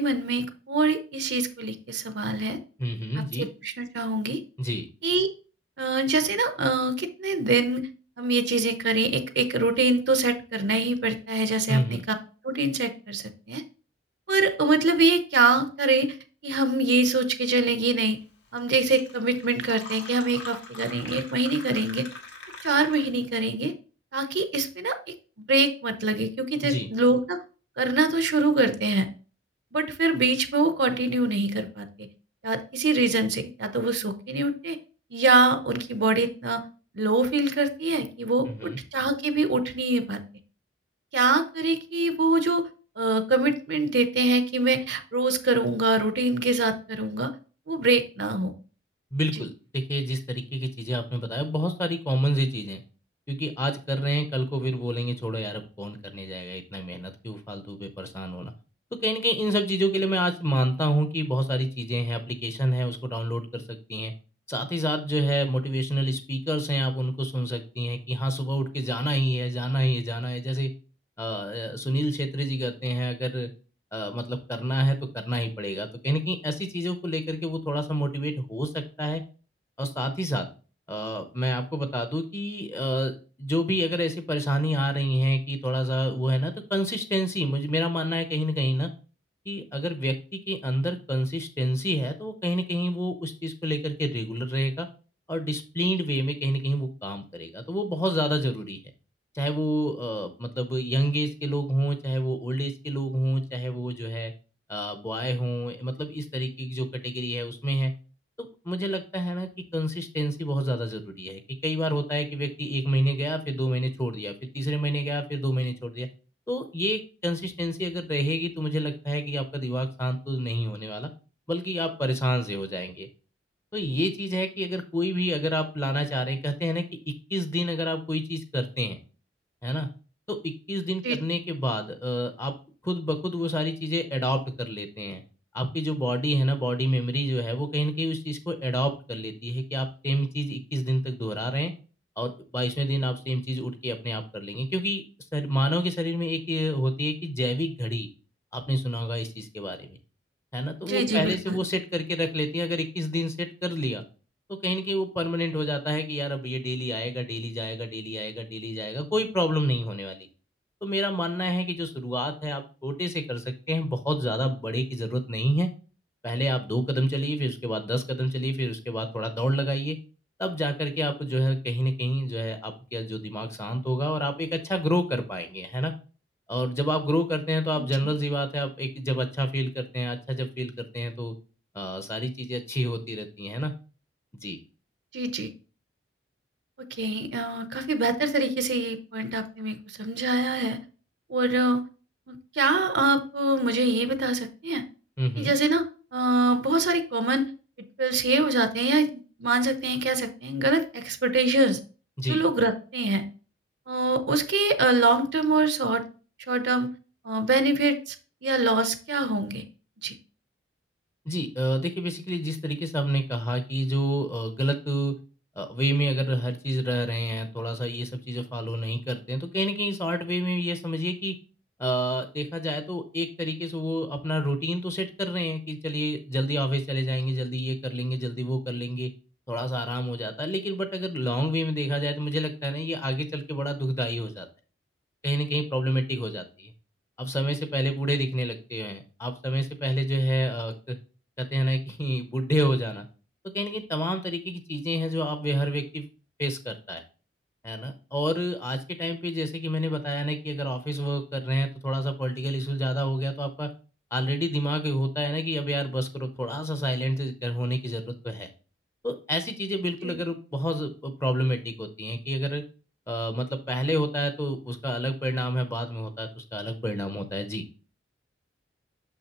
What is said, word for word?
मन में एक और इस चीज़ को लेके सवाल है, हुँ, हुँ। आपसे जी, पूछना चाहूँगी जी। कि अ, जैसे ना अ, कितने दिन हम ये चीज़ें करें? एक एक रूटीन तो सेट करना ही पड़ता है, जैसे हुँ, आपने हुँ। कहा रूटीन सेट कर सकते हैं। पर मतलब ये क्या करें कि हम ये सोच के चलें कि नहीं, हम जैसे कमिटमेंट करते हैं कि हम एक हफ्ते करेंगे, एक महीने करेंगे, फिर चार महीने करेंगे, ताकि इसमें ना एक ब्रेक मत लगे, क्योंकि जब जी। लोग ना करना तो शुरू करते हैं बट फिर बीच में वो कंटिन्यू नहीं कर पाते, या किसी रीज़न से, या तो वो सो के नहीं उठते, या उनकी बॉडी इतना लो फील करती है कि वो हुँ, हुँ। उठ चाह के भी उठ नहीं पाते। क्या करें कि वो जो कमिटमेंट देते हैं कि मैं रोज़ करूँगा, रूटीन के साथ करूँगा, वो ब्रेक ना हो? जी। बिल्कुल, देखिए जिस तरीके की चीज़ें आपने बताया बहुत सारी कॉमन सी चीज़ें हैं, क्योंकि आज कर रहे हैं कल को फिर बोलेंगे छोड़ो यार अब कौन करने जाएगा इतना मेहनत क्यों फालतू पे परेशान होना। तो कहीं न कहीं इन सब चीज़ों के लिए मैं आज मानता हूँ कि बहुत सारी चीज़ें हैं, एप्लीकेशन है उसको डाउनलोड कर सकती हैं। साथ ही साथ जो है मोटिवेशनल स्पीकर्स हैं आप उनको सुन सकती हैं कि हाँ, सुबह उठ के जाना ही है, जाना ही है, जाना है। जैसे अ अ, सुनील छेत्री जी कहते हैं अगर अ, मतलब करना है तो करना ही पड़ेगा। तो कहीं न कहीं ऐसी चीज़ों को लेकर के वो थोड़ा-सा मोटिवेट हो सकता है और साथ ही साथ अ, मैं आपको बता दूँ कि अ, जो भी अगर ऐसी परेशानी आ रही हैं कि थोड़ा-सा वो है ना तो कंसिस्टेंसी मुझे मेरा मानना है कहीं न कहीं ना कि अगर व्यक्ति के अंदर कंसिस्टेंसी है तो वो कहीं न कहीं वो उस चीज़ को लेकर के रेगुलर रहेगा और डिसिप्लिन्ड वे में कहीं न कहीं वो काम करेगा। तो वो बहुत ज़्यादा ज़रूरी है। चाहे वो अ, मतलब यंग एज के लोग हों, चाहे वो ओल्ड एज के लोग हों, चाहे वो जो है अ, बॉय हों, मतलब इस तरीके की जो कैटेगरी है उसमें है। तो मुझे लगता है ना कि कंसिस्टेंसी बहुत ज़्यादा ज़रूरी है कि कई बार होता है कि व्यक्ति एक महीने गया, फिर दो महीने छोड़ दिया, फिर तीसरे महीने गया, फिर दो महीने छोड़ दिया। तो ये कंसिस्टेंसी अगर रहेगी तो मुझे लगता है कि आपका दिमाग शांत तो नहीं होने वाला, बल्कि आप परेशान से हो जाएँगे। तो ये चीज़ है कि अगर कोई भी अगर आप लाना चाह रहे हैं कहते हैं ना कि इक्कीस दिन अगर आप कोई चीज़ करते हैं है ना? तो इक्कीस दिन जी, करने के बाद अ, आप खुद ब खुद वो सारी चीज़ें एडॉप्ट कर लेते हैं। आपकी जो बॉडी है ना, बॉडी मेमोरी जो है, वो कहीं न कहीं उस चीज़ को एडॉप्ट कर लेती है कि आप सेम चीज़ इक्कीस दिन तक दोहरा रहे हैं और बाईसवें दिन आप सेम चीज़ उठ के अपने आप कर लेंगे। क्योंकि सर मानव के शरीर में एक ये होती है कि जैविक घड़ी, आपने सुना होगा इस चीज़ के बारे में, है ना? तो वो जी, जी, पहले से बिल्कुल। वो सेट करके रख लेती है, अगर इक्कीस दिन सेट कर लिया, तो कहीं न कहीं वो परमानेंट हो जाता है कि यार अब ये डेली आएगा, डेली जाएगा, डेली आएगा, डेली जाएगा, कोई प्रॉब्लम नहीं होने वाली। तो मेरा मानना है कि जो शुरुआत है आप छोटे से कर सकते हैं, बहुत ज़्यादा बड़े की ज़रूरत नहीं है। पहले आप दो कदम चलिए, फिर उसके बाद दस कदम चलिए, फिर उसके बाद थोड़ा दौड़ लगाइए। तब जाकर के आप जो है कहीं न कहीं जो है आपका जो दिमाग शांत होगा और आप एक अच्छा ग्रो कर पाएँगे, है ना? और जब आप ग्रो करते हैं तो आप जी, जनरल सी बात है आप एक जब अच्छा फ़ील करते हैं, अच्छा जब फ़ील करते हैं तो अ, सारी चीज़ें अच्छी होती रहती हैं, है ना? जी। जी, जी। ओके, अ, काफ़ी बेहतर तरीके से ये पॉइंट आपने मेरे को समझाया है। और अ, क्या आप मुझे ये बता सकते हैं हुँ, कि हुँ। जैसे ना अ, बहुत सारी कॉमन पिटफॉल्स ये हो जाते हैं, या मान सकते हैं, कह सकते हैं, गलत एक्सपेक्टेशंस जो जी। लोग रखते हैं, अ, उसके लॉन्ग टर्म और शॉर्ट शॉर्ट टर्म बेनिफिट्स या लॉस क्या होंगे? जी। जी अ, देखिए बेसिकली जिस तरीके से आपने कहा कि जो अ, गलत अ, वे में अगर हर चीज़ रह रहे हैं, थोड़ा-सा ये सब चीज़ें फ़ॉलो नहीं करते हैं, तो कहीं न कहीं शॉर्ट वे में ये समझिए कि अ, देखा जाए तो एक तरीके से वो अपना रूटीन तो सेट कर रहे हैं कि चलिए जल्दी ऑफ़िस चले जाएँगे, जल्दी ये कर लेंगे, जल्दी वो कर लेंगे, थोड़ा-सा आराम हो जाता है। लेकिन बट अगर लॉन्ग वे में देखा जाए तो मुझे लगता है ना ये आगे चल के बड़ा दुखदाई हो जाता है। कहीं न कहीं प्रॉब्लमैटिक हो जाती है। आप समय से पहले बूढ़े दिखने लगते हैं, आप समय से पहले जो है अ, क कहते हैं ना कि बुड्ढे हो जाना, तो कहीं न कहीं तमाम तरीके की चीज़ें हैं जो आप वे हर व्यक्ति फेस करता है, है ना? और आज के टाइम पे जैसे कि मैंने बताया ना कि अगर ऑफ़िस वर्क कर रहे हैं तो थोड़ा-सा पॉलिटिकल इश्यू ज़्यादा हो गया तो आपका ऑलरेडी दिमाग होता है ना कि अब यार बस करो थोड़ा-सा साइलेंट क होने की ज़रूरत तो है। तो ऐसी चीज़ें बिल्कुल जी, अगर बहुत प्रॉब्लमैटिक होती हैं कि अगर अ, मतलब पहले होता है तो उसका अलग परिणाम है, बाद में होता है तो उसका अलग परिणाम होता है। जी।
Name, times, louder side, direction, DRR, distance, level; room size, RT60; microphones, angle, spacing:
voice 1, 0.0-2.6 3.4-4.4 5.0-5.3 5.8-7.9 8.2-12.1 12.4-13.6 14.3-16.2 16.4-18.2 18.5-22.1 22.6-23.7 24.1-25.0 25.5-27.4 27.8-29.1 29.7-32.1 32.4-34.8 35.1-36.6 36.9-40.2 41.1-42.6 43.0-47.3 47.7-48.5 131.0-131.2 150.8-151.6 177.8-178.1 185.1-185.5 187.0-190.8 191.3-191.8 192.3-194.8 195.4-195.8 196.1-197.5 198.0-199.1 199.4-201.8 202.3-203.3 203.9-206.1 206.5-206.9 207.2-208.1 208.4-209.6 210.0-210.1 260.0-260.2, right 2 dB, 70° right, 10 dB, 0.8 m, -24 dB
voice 2, 2.8-3.5 4.6-4.9 11.7-12.0 26.6-26.9 38.5-38.8 49.1-52.8 53.3-58.5 59.0-63.6 63.9-64.1 64.5-70.7 71.2-73.5 73.9-79.2 79.8-80.5 80.9-88.9 89.5-94.9 95.3-98.8 99.3-104.3 104.7-107.9 108.4-116.1 116.5-121.1 121.5-123.1 123.7-126.8 127.3-129.0 129.6-129.9 130.3-132.5 132.8-135.2 135.5-141.7 142.2-145.0 145.3-148.1 148.5-150.0 150.5-154.0 154.5-160.3 160.8-165.7 166.2-170.0 170.4-175.9 176.5-181.3 181.7-183.7 184.4-184.6 195.2-195.5 202.2-202.4 211.3-215.1 215.6-221.3 221.8-229.1 229.5-234.5 235.2-236.7 237.2-241.0 241.4-243.1 243.5-246.1 246.4-247.0 247.6-253.7 254.1-258.5 259.0-262.6 263.1-267.6, equal, 15° left, 8 dB, 0.7 m, -28 dB
Fill (with liquid), 18.3-18.4 18.6-23.4, left 3 dB, 75° left, 1.6 m, -42 dB
6.7 x 5.6 x 3.0 m, 0.35 s
head